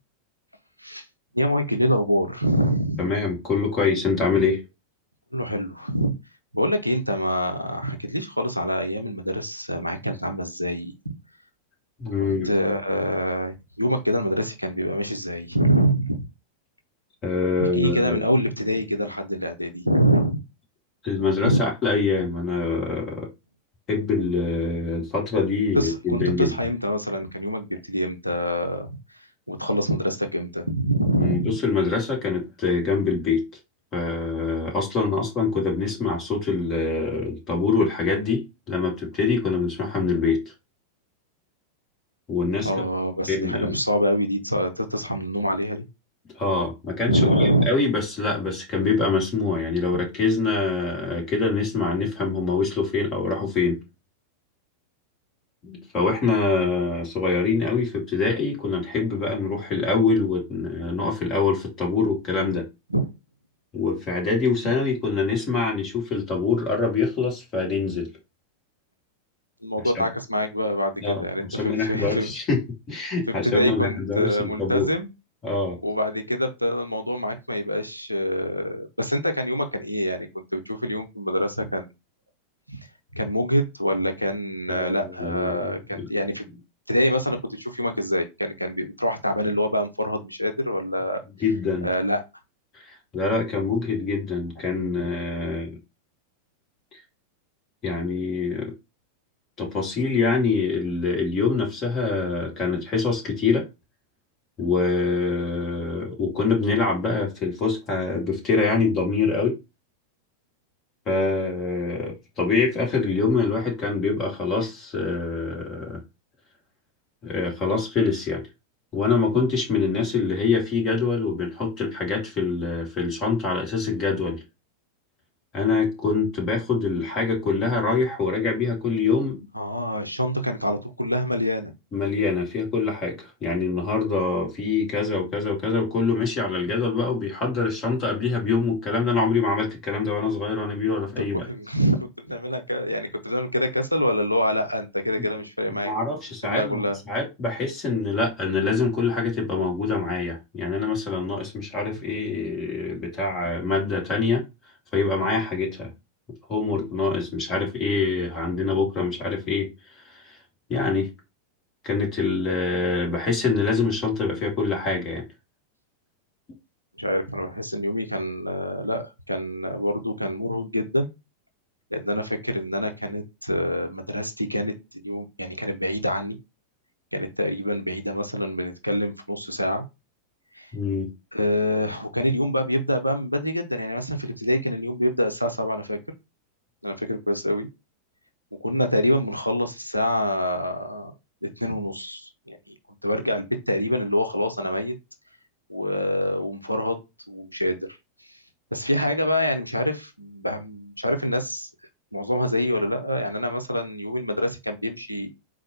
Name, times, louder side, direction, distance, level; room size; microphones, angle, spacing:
voice 1, 1.3-3.0 5.3-6.1 6.5-11.1 12.2-16.3 17.7-20.4 21.4-21.6 25.7-28.9 29.5-31.5 42.6-45.9 47.1-47.6 62.9-63.1 64.6-64.7 69.6-72.3 73.3-75.1 75.8-81.9 82.7-82.8 83.1-86.4 86.9-91.2 91.8-92.2 129.5-131.7 141.2-145.9 146.4-147.0 167.0-171.1 171.9-174.7 175.0-176.4 177.1-179.8 180.6-180.7 181.3-186.0 186.8-187.7 188.6-191.1 191.4-192.7 193.0-194.9 195.7-197.0 197.3-197.8 198.7-201.7 202.1-205.3, equal, 90° right, 0.6 m, -25 dB
voice 2, 3.0-4.6 12.0-12.5 17.2-18.2 21.0-23.3 23.9-26.5 31.2-33.5 33.9-40.4 42.3-42.9 43.3-43.7 46.4-53.8 55.6-62.6 63.7-68.1 69.9-70.1 71.0-72.6 72.9-74.9 75.4-75.8 84.7-86.1 91.4-91.9 92.7-95.8 96.9-97.0 97.8-98.7 99.6-103.6 104.6-109.6 111.1-116.0 117.2-118.5 118.9-124.4 125.5-129.4 131.9-141.5 145.8-154.4 154.9-155.9 156.5-159.7 160.1-160.4 160.7-161.1 161.8-165.3 180.7-181.1, left 4 dB, 30° left, 1.9 m, -25 dB
4.1 x 2.5 x 4.1 m
figure-of-eight pair, 90°, 0 cm